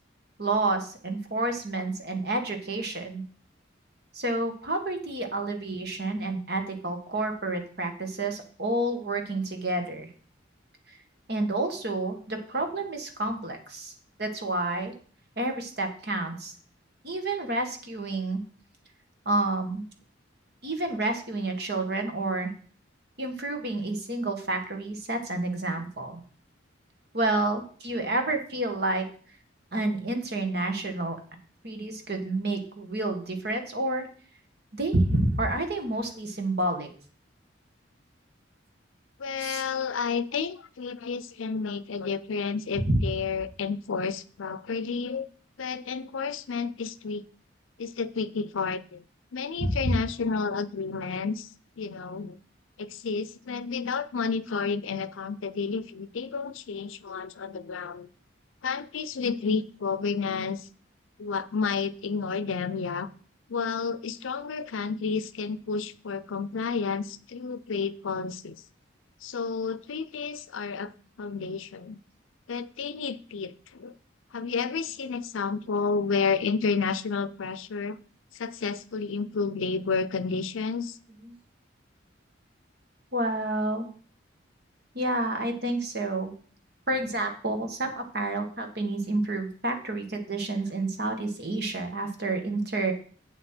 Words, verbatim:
laws, enforcements, and education. So, poverty alleviation and ethical corporate practices all working together. And also, the problem is complex. That's why every step counts. Even rescuing, um, even rescuing a children or improving a single factory sets an example. Well, do you ever feel like an international treaties could make real difference, or they, or are they mostly symbolic? Well, I think treaties can make a difference if they're enforced properly, but enforcement is tweak is the tricky part. Many international agreements, you know, exist, but without monitoring and accountability, they don't change much on the ground. Countries with weak governance wa- might ignore them, yeah, while stronger countries can push for compliance through trade policies. So treaties are a foundation, but they need teeth. Have you ever seen example where international pressure successfully improved labor conditions? Well, yeah, I think so. For example, some apparel companies improved factory conditions in Southeast Asia after inter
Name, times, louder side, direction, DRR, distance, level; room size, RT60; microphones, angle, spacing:
voice 1, 0.4-3.2 4.1-10.1 10.9-11.0 11.3-13.9 14.2-14.9 15.4-16.5 17.0-18.4 19.2-19.8 20.6-22.5 23.2-26.2 27.1-29.1 29.7-31.2 31.6-34.1 34.7-36.9 39.4-39.6 42.8-43.0 49.6-49.9 81.2-81.3 83.1-83.9 84.9-86.3 86.9-92.9, right 2 dB, 55° right, 5 dB, 1.5 m, -29 dB
voice 2, 39.2-45.3 45.6-47.2 47.8-49.0 49.3-51.5 51.8-52.4 52.8-58.1 58.6-60.7 61.2-63.1 63.5-68.6 69.2-70.9 71.2-72.0 72.5-73.9 74.3-78.0 78.3-81.0, left 5 dB, 85° left, 15 dB, 0.6 m, -31 dB
8.2 x 7.5 x 4.4 m, 0.43 s
head